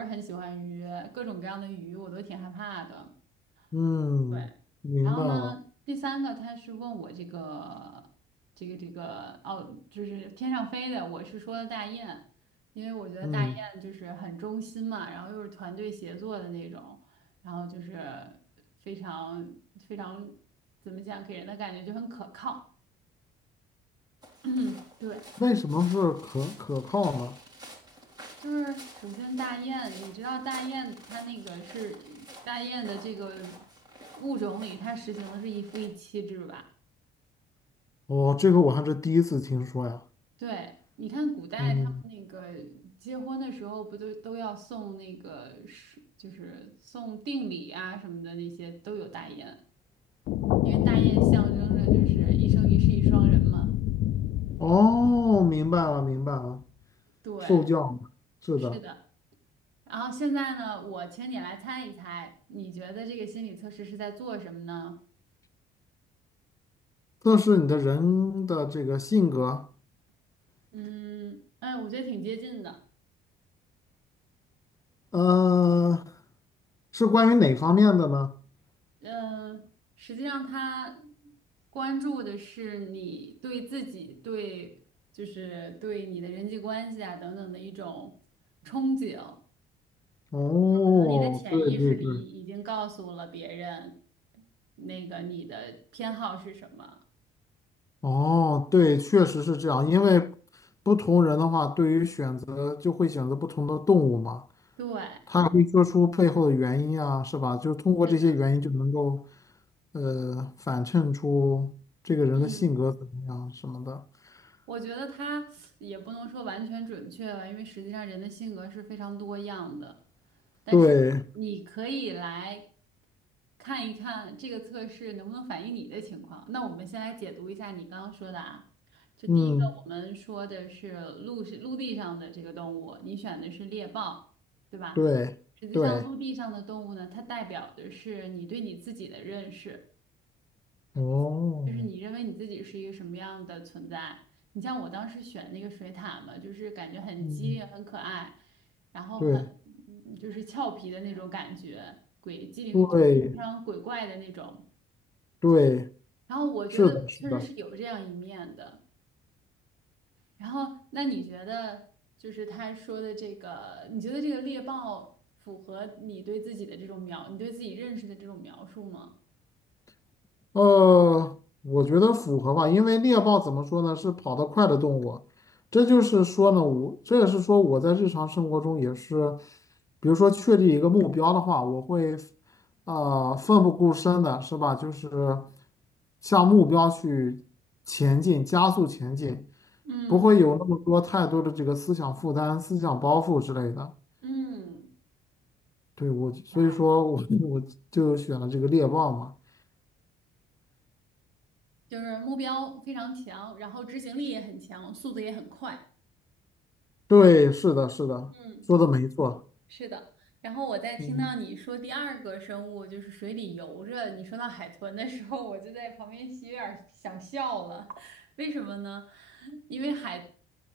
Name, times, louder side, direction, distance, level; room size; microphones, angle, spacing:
voice 1, 0.0-3.1 4.3-4.5 5.0-5.6 5.9-8.0 8.6-12.2 12.7-17.0 17.4-18.4 18.9-20.3 20.8-22.6 24.4-25.3 28.4-33.6 34.2-36.6 40.4-49.6 50.6-53.8 57.2-57.7 58.6-59.0 59.9-65.0 70.7-72.8 79.0-79.7 80.0-81.3 81.7-84.7 85.1-88.2 88.6-89.4 90.7-93.9 94.8-97.0 104.8-105.2 108.1-108.3 112.3-112.7 114.7-120.0 120.7-120.9 121.3-122.6 123.6-128.6 128.9-134.2 134.7-135.0 135.6-139.8 141.7-144.2 144.5-148.3 148.9-149.4 149.9-152.0 152.2-152.9 153.3-154.7 156.3-158.8 160.4-161.8 162.2-165.1 165.4-169.1 189.8-190.3 194.2-194.9 196.5-196.8 201.9-205.8 208.3-208.7 209.7-210.1 210.4-220.2, right 5 dB, 85° right, 2.4 m, -36 dB
voice 2, 3.7-4.5 4.8-5.5 13.2-13.6 25.4-27.4 38.1-40.0 41.6-42.0 54.6-56.6 57.5-58.0 58.4-58.8 67.2-69.7 75.1-76.0 76.9-78.4 90.3-92.2 98.0-100.3 100.9-104.4 105.3-109.3 109.9-111.8 112.0-114.0 120.7-121.2 129.3-129.7 135.0-135.3 135.7-136.0 141.0-141.8 147.2-147.6 149.2-149.4 152.7-153.4 155.4-155.9 156.8-156.9 157.3-157.4 170.5-171.3 171.6-175.2 175.7-179.5 180.0-182.2 182.9-185.5 186.2-187.4 187.9-189.4 190.1-193.9 196.0-199.3 207.1-208.3 208.7-209.4 211.0-211.2, left 4 dB, 20° left, 0.5 m, -23 dB
sound 1, 24.2-35.9, right 1 dB, 25° right, 3.9 m, -50 dB
sound 2, 50.3-55.9, left 14 dB, 70° left, 0.5 m, -23 dB
19.0 x 8.6 x 3.4 m
cardioid pair, 110°, 17 cm